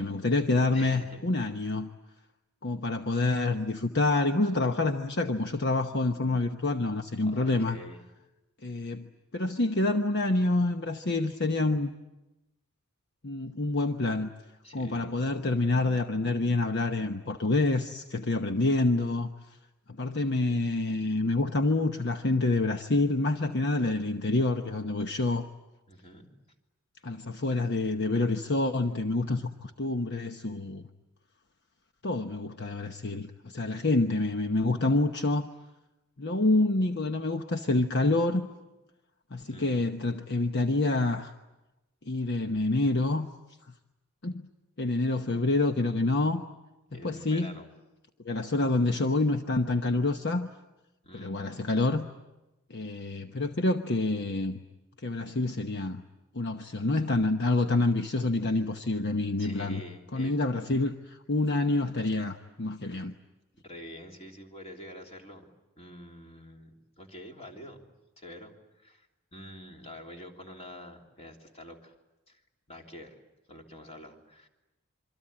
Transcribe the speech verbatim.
Me gustaría quedarme un año como para poder disfrutar, incluso trabajar desde allá, como yo trabajo en forma virtual, no, no sería un Ok. problema. Eh, pero sí, quedarme un año en Brasil sería un, un- un buen plan, como para Sí. poder terminar de aprender bien a hablar en portugués, que estoy aprendiendo. Aparte me, me gusta mucho la gente de Brasil, más la que nada la del interior, que es donde voy yo, Ujú. a las afueras de, de Belo Horizonte, me gustan sus costumbres, su, todo me gusta de Brasil. O sea, la gente me, me- me gusta mucho. Lo único que no me gusta es el calor, así Mm. que trat- evitaría ir en enero. En enero o febrero creo que no. Después En sí, verano. porque la zona donde yo voy no es tan tan calurosa, pero igual hace Ujú. calor. Eh, pero creo que, que Brasil sería una opción. No es tan, algo tan ambicioso ni tan imposible mi, mi plan. Sí, Con ir a en Brasil un año estaría más que bien. re bien, sí, sí, podría llegar a hacerlo. Mm, ok, válido, severo. Mm, a ver, voy yo con una. Vea, esta está loca. Nada que ver con lo que hemos hablado.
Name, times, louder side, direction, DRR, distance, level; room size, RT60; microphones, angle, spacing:
voice 1, 0.0-1.9 2.6-7.8 8.6-9.1 9.3-11.9 13.2-14.3 14.7-19.3 20.0-25.5 27.0-30.9 32.0-35.5 36.2-38.5 39.3-41.3 42.1-43.3 44.2-44.5 44.8-46.5 47.0-47.5 48.2-50.5 51.1-52.1 52.7-54.6 55.0-56.0 56.3-59.8 60.1-63.1, left 2 dB, 55° left, 6 dB, 1.0 m, -27 dB
voice 2, 0.7-1.3 7.2-8.0 14.6-15.2 25.9-26.3 39.4-39.9 46.9-47.7 51.0-51.6 59.4-60.6 63.5-65.5 65.8-69.1 69.3-71.9 72.3-72.4 72.7-73.1 73.5-74.5, equal, 30° left, 2 dB, 3.2 m, -47 dB
26.5 x 24.5 x 8.8 m, 1.0 s
head